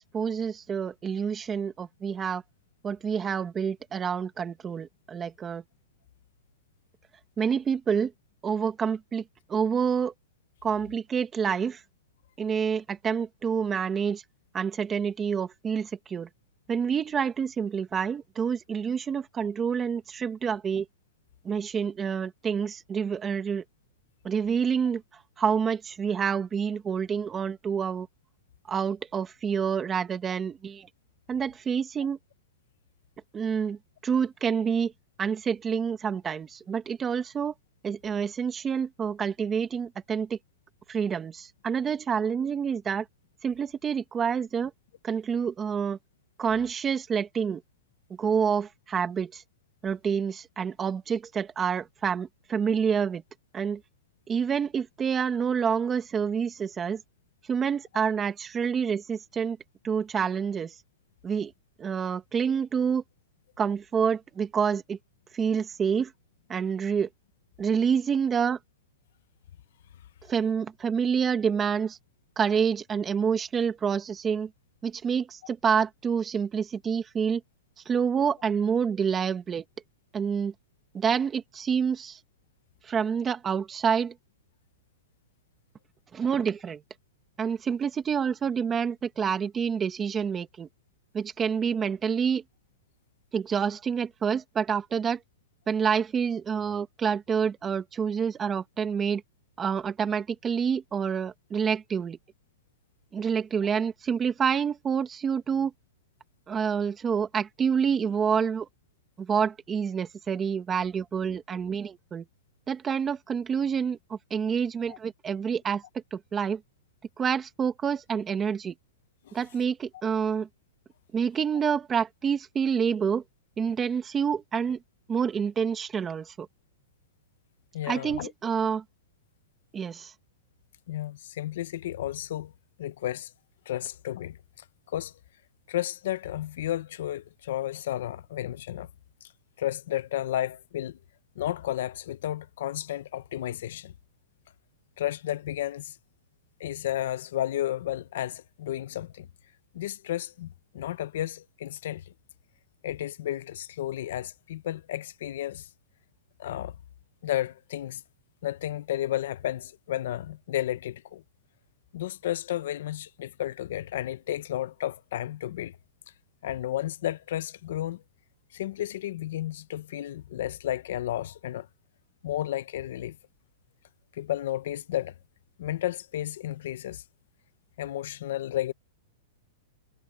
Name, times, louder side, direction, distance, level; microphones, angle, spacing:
voice 1, 0.1-2.4 2.8-5.6 7.4-8.1 8.4-9.2 9.5-10.1 10.6-11.8 12.4-14.2 14.5-16.3 16.7-20.9 21.4-23.6 24.2-25.0 25.4-28.1 28.7-30.9 31.3-32.2 33.3-34.9 35.2-37.5 37.8-40.4 40.9-43.1 43.4-44.7 45.0-46.0 46.4-47.6 48.2-49.4 49.8-53.2 53.5-53.8 54.3-57.0 57.4-59.6 59.8-60.8 61.2-61.5 61.8-63.0 63.6-65.0 65.3-66.1 66.5-67.1 67.6-68.6 70.2-72.0 72.4-74.5 74.8-77.4 77.9-79.6 80.1-80.5 80.9-82.2 82.8-84.2 86.1-86.8 87.4-90.7 91.1-92.4 93.3-95.2 95.7-99.2 99.6-102.2 103.1-105.7 106.5-108.7 109.2-112.3 112.7-115.8 116.1-116.6 117.2-118.8 119.3-120.5 121.1-123.2 123.6-124.8 125.1-126.5 127.9-128.8 129.7-130.1, right 7 dB, 15° right, 2.0 m, -28 dB
voice 2, 127.7-128.3 130.9-132.5 132.8-133.3 133.7-135.1 135.7-138.9 139.2-139.3 139.6-141.0 141.3-143.9 145.0-146.0 146.6-149.3 149.7-152.1 152.8-155.7 156.4-156.8 157.2-158.0 158.4-161.2 161.9-165.8 166.4-168.0 168.5-171.7 172.2-173.2 174.1-175.1 175.6-177.0 177.8-178.7, left 13 dB, 60° left, 1.0 m, -32 dB
supercardioid pair, 160°, 0 cm